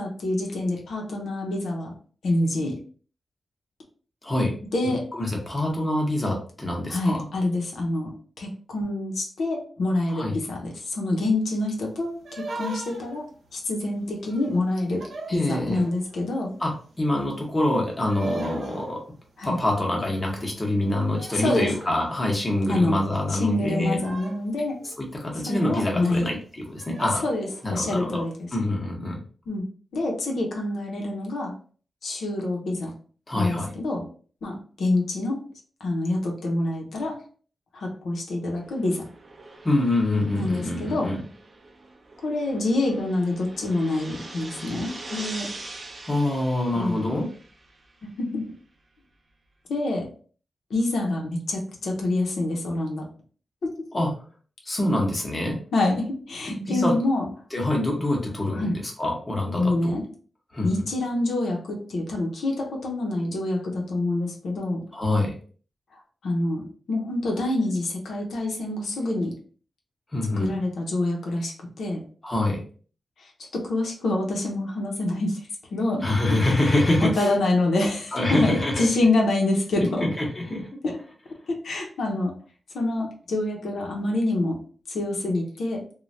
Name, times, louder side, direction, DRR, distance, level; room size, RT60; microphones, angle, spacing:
voice 1, 0.0-1.9 2.2-2.8 4.7-5.0 6.9-12.2 12.6-16.5 19.4-19.6 21.3-21.7 22.7-23.0 23.3-24.8 25.5-26.3 27.2-28.4 29.5-29.7 29.9-31.5 32.0-32.9 33.3-34.0 34.4-35.4 35.8-37.2 37.7-39.0 40.3-41.1 42.2-45.5 46.7-47.1 48.0-48.4 49.7-50.1 50.7-53.1 53.6-53.7 55.7-57.3 58.5-58.7 59.6-60.1 60.6-64.9 66.2-69.4 70.4-72.0 73.5-75.4 75.7-76.0 76.3-76.7 77.0-80.0 80.8-81.0 81.6-82.3 82.7-84.6 84.9-85.8, left 2 dB, 85° left, 0 dB, 0.7 m, -26 dB
voice 2, 4.2-4.6 4.8-7.3 10.1-10.4 15.3-15.8 16.6-16.7 17.0-19.0 19.4-24.0 25.0-27.2 27.6-28.2 28.5-29.2 33.3-33.7 39.6-41.2 46.0-47.3 53.9-54.1 54.7-55.6 56.5-56.9 57.5-59.9 60.5-60.8 64.9-65.3 70.1-70.6 72.2-72.6 76.0-77.3 78.1-78.9 80.0-80.7, left 1 dB, 20° left, -1 dB, 0.8 m, -25 dB
sound 1, 11.4-16.2 16.6-23.4 23.7-25.3 25.8-25.9 26.3-26.4 26.8-27.9, right 2 dB, 75° right, 0.6 m, -40 dB
sound 2, 38.5-48.0, right 2 dB, 35° right, 0.5 m, -43 dB
3.1 x 2.2 x 2.6 m, 0.42 s
wide cardioid pair, 155°, 0 cm